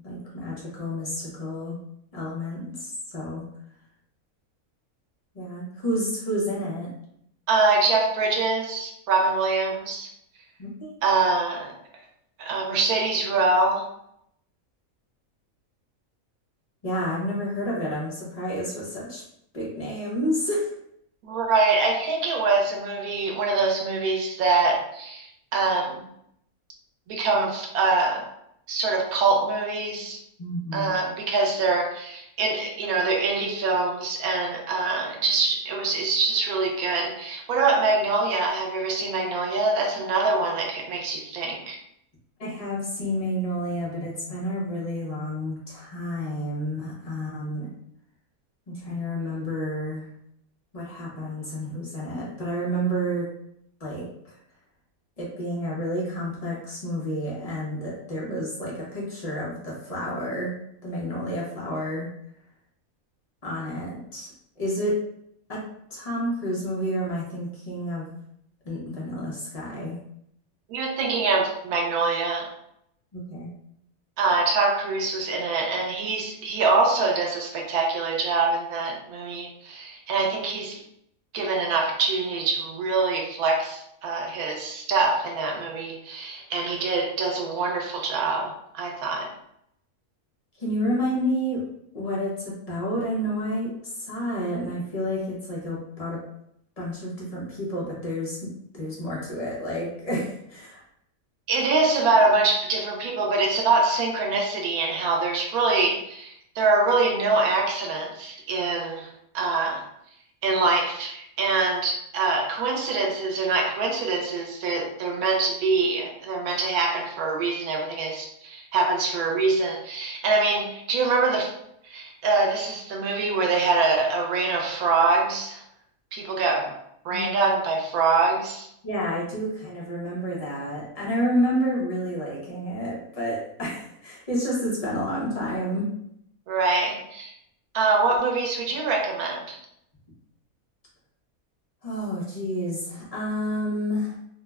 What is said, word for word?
like magical, mystical elements. So yeah, who's who's in it? Uh, Jeff Bridges, Robin Williams, Mhm. uh, uh, Mercedes Ruehl. Yeah, I've never heard of it. I'm surprised with such big names. Right. I think it was a movie, one of those movies that um, become uh, sort of cult movies Mhm. uh, because they're in, you know, they're indie films, and uh, just it was it's just really good. What about Magnolia? Have you ever seen Magnolia? That's another one that could, makes you think. I have seen Magnolia, but it's been a really long time. Um, I'm trying to remember what happens and who's in it, but I remember like it being a really complex movie and that there was like a picture of the flower, the magnolia flower on it. Is it a Tom Cruise movie or am I thinking of Vanilla Sky? You're thinking of Magnolia. Okay. Uh, Tom Cruise was in it, and he's he also does a spectacular job in that movie. And I think he's given an opportunity to really flex uh, his stuff in that movie, and he did does a wonderful job, I thought. Can you remind me what it's about? I know I saw it and I feel like it's like about a bunch of different people, but there's there's more to it. Like It is about a bunch of different people, but it's about synchronicity and how there's really there are really no accidents in uh, in life, and uh, coincidences are not coincidences. They're they're meant to be. They're meant to happen for a reason. Everything is happens for a reason. And I mean, do you remember the? Uh, this is the movie where they had a, a rain of frogs. People got rained on by frogs. Yeah, I do kind of remember that. And I remember really liking it, but it's just it's been a long time. Right. Uh, what movies would you recommend? Oh, geez. Um,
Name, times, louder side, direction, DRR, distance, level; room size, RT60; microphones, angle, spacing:
voice 1, 0.0-1.8 2.1-3.4 5.3-6.9 10.6-11.0 16.8-19.2 19.5-20.7 30.4-30.9 42.4-47.7 48.7-50.1 50.7-53.3 53.8-54.3 55.2-60.5 60.8-62.1 63.4-64.3 64.6-64.9 65.5-65.6 65.9-68.1 68.6-70.0 73.1-73.5 90.6-91.6 91.9-96.2 96.8-98.4 98.7-100.8 127.1-127.3 128.8-135.9 141.8-144.2, equal, 35° left, -6 dB, 0.6 m, -30 dB
voice 2, 7.5-10.1 11.0-11.7 12.4-13.9 21.2-26.0 27.1-28.3 28.7-30.2 30.7-41.8 70.7-72.5 74.2-80.8 81.3-89.3 101.5-109.1 109.3-109.8 110.4-121.5 121.8-125.6 126.1-126.7 127.0-128.7 136.5-137.3 137.7-139.6, right 3 dB, 90° right, 1 dB, 1.1 m, -24 dB
3.2 x 2.1 x 2.3 m, 0.73 s
omnidirectional pair, 1.5 m